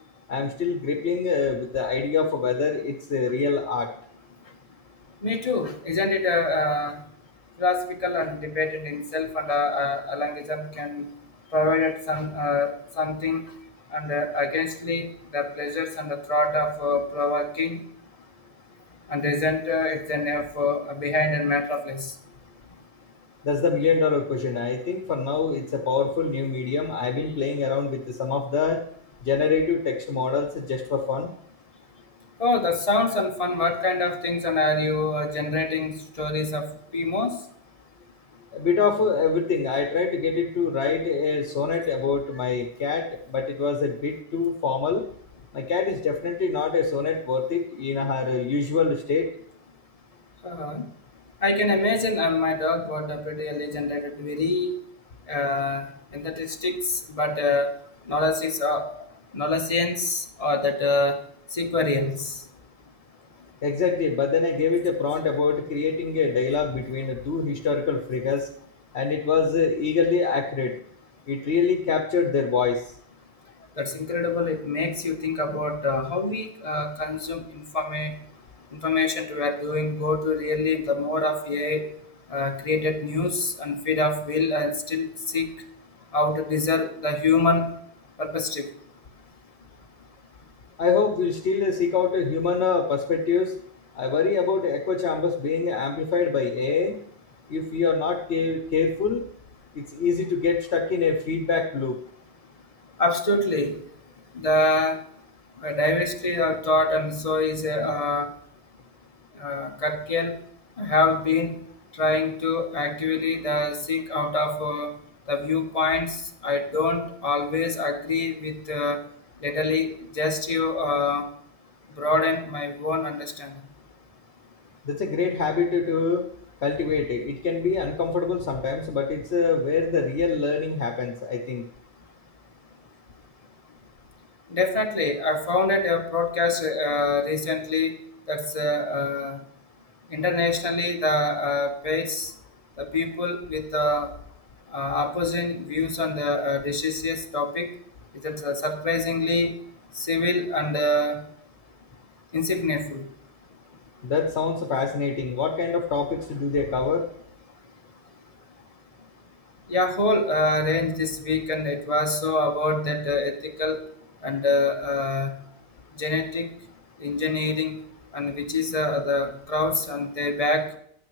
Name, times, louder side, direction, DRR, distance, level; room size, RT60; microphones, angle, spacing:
voice 1, 0.3-3.9 23.4-28.8 29.2-31.3 38.5-45.1 45.5-49.3 63.6-68.5 68.9-70.8 71.3-72.9 90.8-93.5 93.9-97.0 97.5-99.3 99.7-102.0 124.8-126.3 126.6-131.7 154.0-157.1, left 5 dB, 80° left, 6 dB, 1.1 m, -25 dB
voice 2, 5.2-7.0 7.6-11.1 11.5-13.4 13.9-17.8 19.1-22.1 32.4-37.4 50.4-50.8 51.4-54.7 55.3-57.7 58.1-58.9 59.3-61.2 61.5-62.4 73.8-78.2 78.7-81.8 82.3-85.5 86.1-87.7 88.2-88.7 103.0-103.8 104.3-105.0 105.6-108.3 109.4-110.4 110.8-111.6 111.9-114.9 115.3-119.0 119.4-119.9 120.1-121.3 122.0-123.6 134.5-137.9 138.3-139.4 140.1-142.3 142.8-144.1 144.7-147.7 148.2-149.5 149.9-151.3 152.3-153.0 159.7-163.8 164.2-165.4 166.0-166.5 167.0-167.7 168.1-170.7, left 3 dB, 35° left, 5 dB, 1.1 m, -25 dB
11.5 x 8.9 x 3.0 m, 0.66 s
omnidirectional pair, 1.1 m